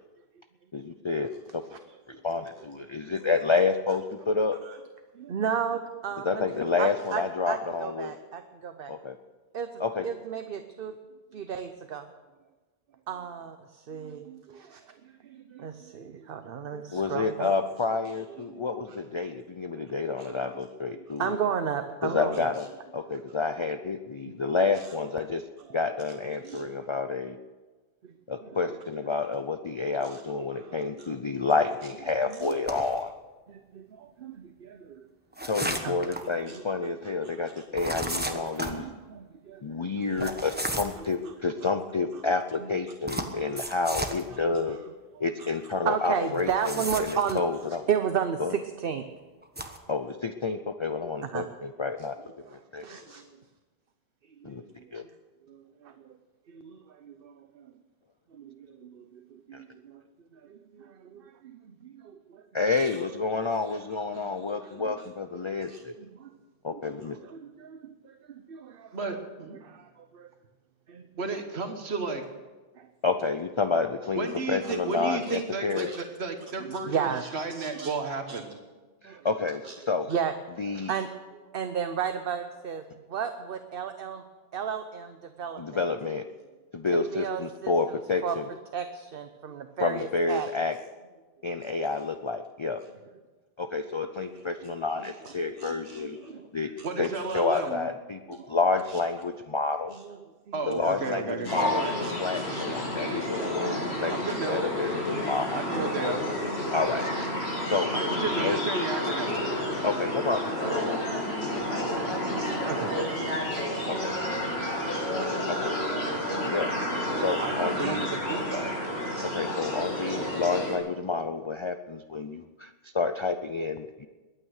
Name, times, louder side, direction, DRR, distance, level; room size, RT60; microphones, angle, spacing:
voice 1, 0.7-1.6 2.2-4.6 6.2-8.1 8.9-9.2 9.8-10.1 16.9-21.4 22.0-22.7 22.9-25.4 25.7-27.4 28.3-33.1 35.5-38.8 39.6-44.8 45.2-47.9 48.4-48.5 49.9-52.2 52.5-52.8 54.4-54.6 54.9-55.0 59.5-59.6 62.5-65.9 66.6-67.2 73.0-75.9 79.0-80.1 80.6-80.9 85.6-86.3 86.7-88.5 89.8-90.8 91.4-92.8 93.6-96.2 96.5-96.7 97.0-100.0 100.7-101.9 102.2-104.1 104.5-105.6 106.0-106.2 106.7-107.1 107.7-108.6 109.8-110.5 110.8-111.0 112.9-113.1 113.9-114.1 115.5-115.7 116.4-116.7 117.2-118.1 119.2-124.1, left 4 dB, 35° left, 8 dB, 0.5 m, -29 dB
voice 2, 5.2-6.5 6.8-8.9 9.5-9.7 10.0-10.9 11.3-12.0 13.1-13.6 13.9-14.8 15.2-17.5 18.5-18.6 20.1-20.4 20.9-22.5 24.2-24.3 26.4-26.8 30.0-30.2 30.6-31.1 32.3-32.5 33.5-35.0 35.8-36.2 36.5-36.6 38.0-38.2 38.5-40.2 41.2-41.3 41.6-41.7 42.6-42.7 43.5-43.6 44.5-44.6 45.8-47.4 47.9-49.0 51.3-51.4 52.8-53.2 54.4-54.6 55.5-55.9 56.5-57.6 58.3-60.0 60.5-62.4 62.8-62.9 64.1-64.3 64.6-64.9 65.7-66.3 67.2-68.9 69.6-69.9 70.1-70.3 70.9-71.1 72.8-72.9 74.6-74.8 75.3-75.4 75.9-76.0 76.7-77.9 78.3-78.4 79.1-79.3 79.6-79.7 80.1-80.3 80.8-81.1 81.5-82.8 83.1-84.2 84.5-85.8 87.1-87.7 88.2-88.4 88.7-90.5 95.0-95.3 95.6-96.4 96.8-96.9 98.4-98.6 99.9-100.2 100.8-101.0 101.4-102.1 102.5-103.9 105.0-105.1 106.6-107.1 107.5-107.7 109.8-109.9 112.4-113.2 113.5-113.6, right 7 dB, 65° right, 8 dB, 0.9 m, -34 dB
sound 1, 32.5-33.0 35.3-36.3 37.8-38.8 40.2-41.1 43.1-44.2 46.3-47.4 49.4-49.8, right 1 dB, 10° right, 1.1 m, -33 dB
voice 3, 68.9-69.6 71.2-72.2 74.2-78.6 96.8-97.9 100.5-101.9 104.1-104.6 105.5-106.3 107.9-109.4 117.4-118.7, right 4 dB, 85° right, 6 dB, 1.5 m, -33 dB
sound 2, 101.5-120.8, left 1 dB, 85° left, 3.5 m, -30 dB
voice 4, 110.6-116.5, equal, 30° right, -2 dB, 5.3 m, -37 dB
21.5 x 9.0 x 6.5 m, 1.3 s
omnidirectional pair, 1.1 m